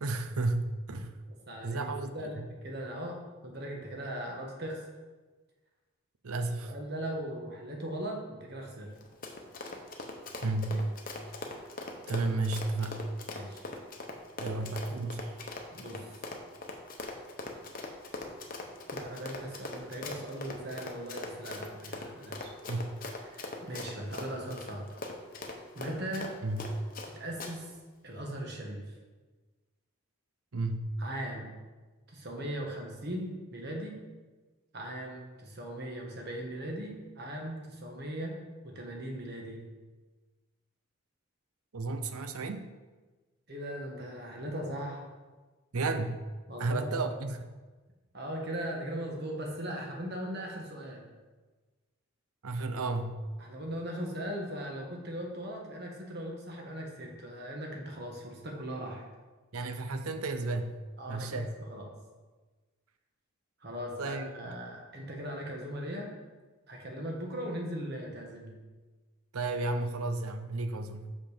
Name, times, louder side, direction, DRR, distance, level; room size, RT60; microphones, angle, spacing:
voice 1, 0.0-1.1 1.6-2.5 6.2-6.7 10.4-10.8 12.1-13.1 14.4-15.4 22.7-23.0 26.4-26.6 30.5-30.9 41.7-42.6 45.7-46.2 46.6-47.5 52.4-53.2 59.5-60.7 61.1-61.5 64.0-64.6 69.3-71.1, right 2 dB, 85° right, 8 dB, 0.7 m, -33 dB
voice 2, 1.5-4.8 6.6-9.0 10.7-10.8 13.3-13.6 15.7-16.1 18.9-22.5 23.3-24.9 25.7-26.3 27.1-27.7 28.0-28.9 31.0-31.5 32.1-34.0 34.7-38.4 38.6-39.7 43.5-45.1 46.5-47.0 48.1-51.0 53.4-59.0 61.0-61.4 61.7-61.8 63.6-66.2 66.7-68.6, equal, 50° right, 0 dB, 1.5 m, -39 dB
Run, 8.9-27.1 27.4-27.5, left 2 dB, 40° left, 0.9 m, -41 dB
6.8 x 5.8 x 5.1 m, 1.3 s
head